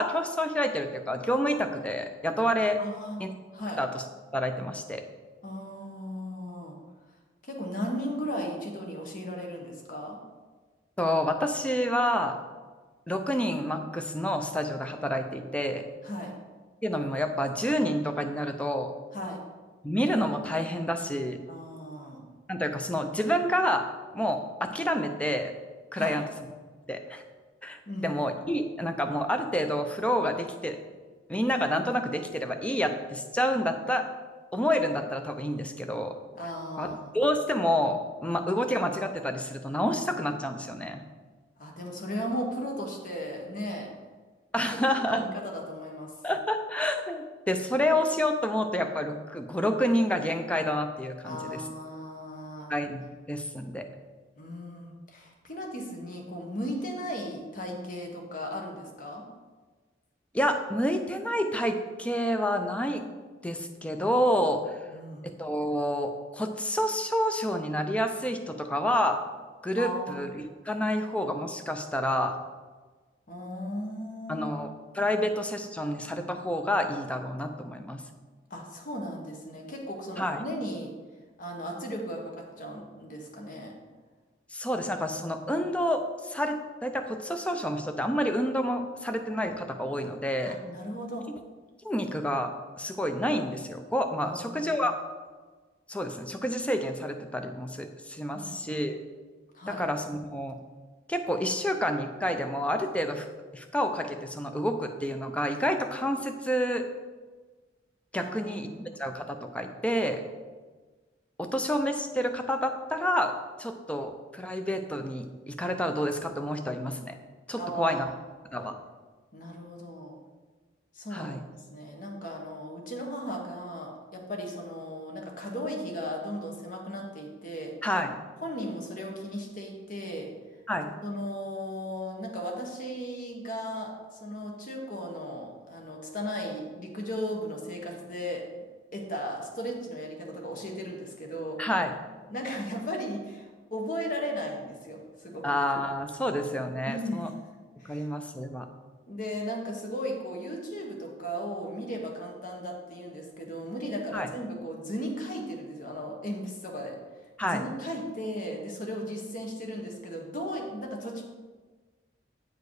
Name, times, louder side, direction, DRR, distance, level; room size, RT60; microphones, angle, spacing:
voice 1, 0.0-2.8 3.2-3.3 3.8-4.0 4.3-5.0 11.0-12.4 13.1-15.8 16.8-18.9 19.8-21.4 22.5-23.9 24.1-25.5 25.9-26.2 26.9-27.2 27.6-30.8 31.3-34.1 34.5-36.1 36.8-41.0 44.5-45.3 46.2-51.6 52.7-53.9 60.3-63.0 63.4-64.6 65.2-69.2 69.6-72.4 74.3-78.0 80.2-80.4 84.5-86.5 86.8-90.6 91.8-92.5 92.8-94.9 95.9-99.0 99.7-100.6 101.1-103.3 103.5-106.8 108.1-108.7 109.0-110.2 111.4-113.3 113.6-117.1 117.5-118.1 118.5-118.8 121.1-121.4 127.8-128.2 130.7-130.9 141.6-141.9 145.4-147.3 147.9-148.7 154.1-154.3 157.4-157.6, equal, 5° left, 6 dB, 0.5 m, -29 dB
voice 2, 2.8-3.2 3.5-3.8 5.4-6.8 7.4-10.2 16.0-16.3 19.1-19.4 21.5-22.2 25.9-26.2 27.9-28.0 36.3-37.1 41.6-43.9 44.6-44.8 45.1-46.1 51.2-52.7 54.4-59.2 64.9-65.3 69.8-70.3 73.3-74.4 78.5-80.9 81.4-82.3 82.6-83.7 90.5-91.3 94.2-94.7 98.3-98.9 99.5-99.8 108.2-108.9 117.5-118.2 119.3-120.1 120.9-121.4 121.7-127.7 128.4-130.3 130.8-133.9 134.2-138.5 138.9-141.6 142.3-145.4 146.9-147.3 147.8-148.1 149.1-157.0 157.4-161.2, equal, 50° left, 1 dB, 1.4 m, -36 dB
9.2 x 4.9 x 4.8 m, 1.3 s
head